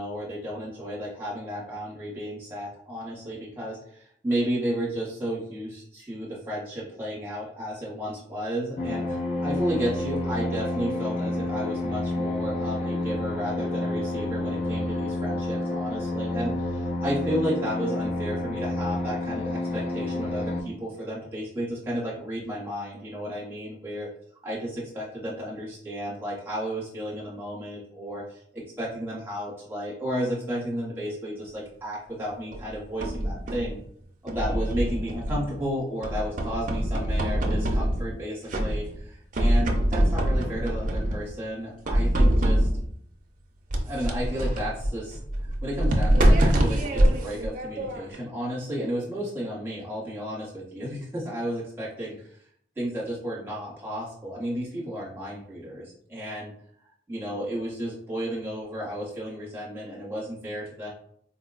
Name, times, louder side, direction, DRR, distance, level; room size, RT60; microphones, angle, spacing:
voice 1, 0.0-24.1 24.4-33.8 34.2-42.7 43.8-45.2 45.6-52.2 52.8-56.5 57.1-60.9, equal, 10° right, -7 dB, 0.9 m, -33 dB
sound 1, 8.8-20.6, left 1 dB, 35° left, 0.4 m, -29 dB
sound 2, 32.5-33.7 34.3-35.6 36.0-38.2 38.5-39.1 39.3-41.3 41.8-42.9 43.7-48.2, right 1 dB, 40° right, 0.4 m, -24 dB
4.1 x 2.2 x 2.4 m, 0.65 s
head